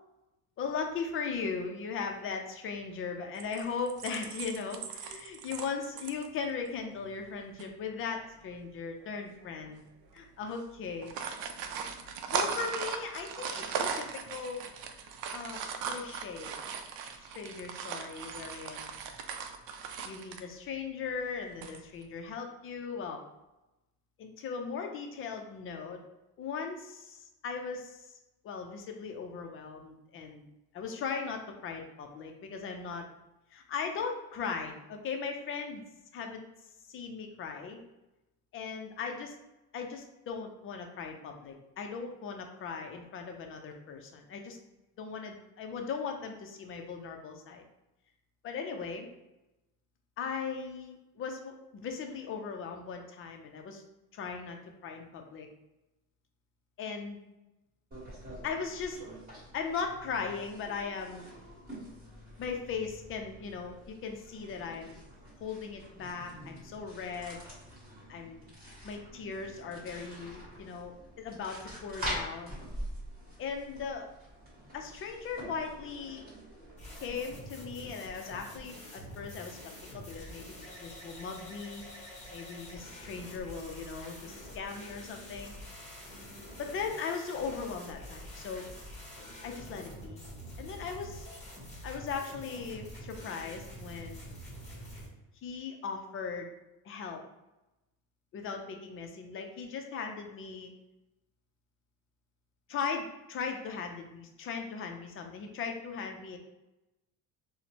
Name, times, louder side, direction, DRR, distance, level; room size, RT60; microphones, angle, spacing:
voice 1, 0.6-9.8 10.1-11.1 12.3-14.6 15.3-16.6 17.3-19.0 20.0-23.2 24.2-26.0 26.4-28.1 28.4-30.5 30.7-33.1 33.5-35.8 36.1-36.4 36.9-37.8 38.5-39.3 39.7-44.6 45.0-47.6 48.4-49.1 50.2-53.8 54.1-54.6 54.8-55.5 56.8-57.2 58.4-59.0 59.5-61.3 62.4-65.0 65.4-67.5 68.1-68.4 68.8-72.6 73.4-74.1 74.7-76.3 77.0-79.6 79.9-81.8 82.3-85.5 86.6-88.7 89.4-90.2 90.6-91.3 91.8-94.3 95.4-96.5 96.8-97.2 98.3-100.7 102.7-106.4, left 5 dB, 35° left, 4 dB, 0.5 m, -38 dB
sound 1, 3.4-6.3 6.7-6.8 7.1-7.3 7.6-7.7 8.6-9.0 9.5-9.7 10.0-10.2 10.8-20.5 21.5-22.0, right 6 dB, 80° right, 0.5 m, -38 dB
sound 2, 57.9-77.4, equal, 25° right, 1.4 m, -45 dB
sound 3, 76.8-95.1, equal, 20° left, 1.0 m, -47 dB
4.2 x 2.1 x 2.9 m, 0.97 s
cardioid pair, 165°, 36 cm